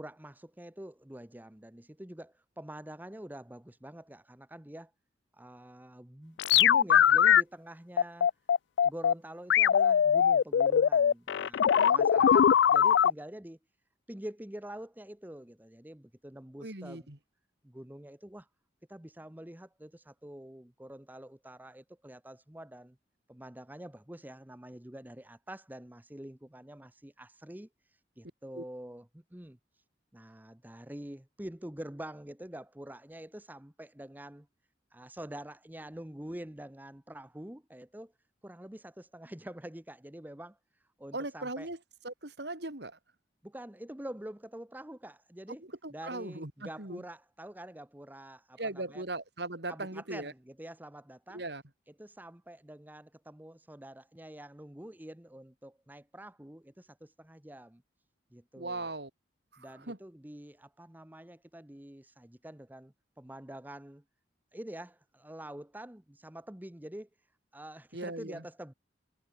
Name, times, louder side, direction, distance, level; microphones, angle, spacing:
voice 1, 0.0-4.9 5.3-8.3 8.8-13.6 14.1-17.1 17.6-18.5 18.9-23.0 23.3-27.7 28.2-29.6 30.1-34.5 34.9-38.1 38.4-40.6 41.0-41.7 43.4-45.6 45.9-49.0 49.7-51.4 52.0-57.8 58.3-58.9 59.6-64.0 64.5-67.1 67.5-68.7, right 1 dB, 10° right, 0.9 m, -46 dB
sound 1, 6.4-7.4 8.0-9.1 9.5-13.1, left 8 dB, 75° left, 0.3 m, -22 dB
voice 2, 11.7-12.4 16.6-17.2 28.5-28.6 41.1-41.8 42.0-43.0 45.6-47.0 48.6-50.3 51.3-51.6 58.6-59.1 59.5-60.0 67.9-68.4, right 2 dB, 65° right, 3.2 m, -39 dB
head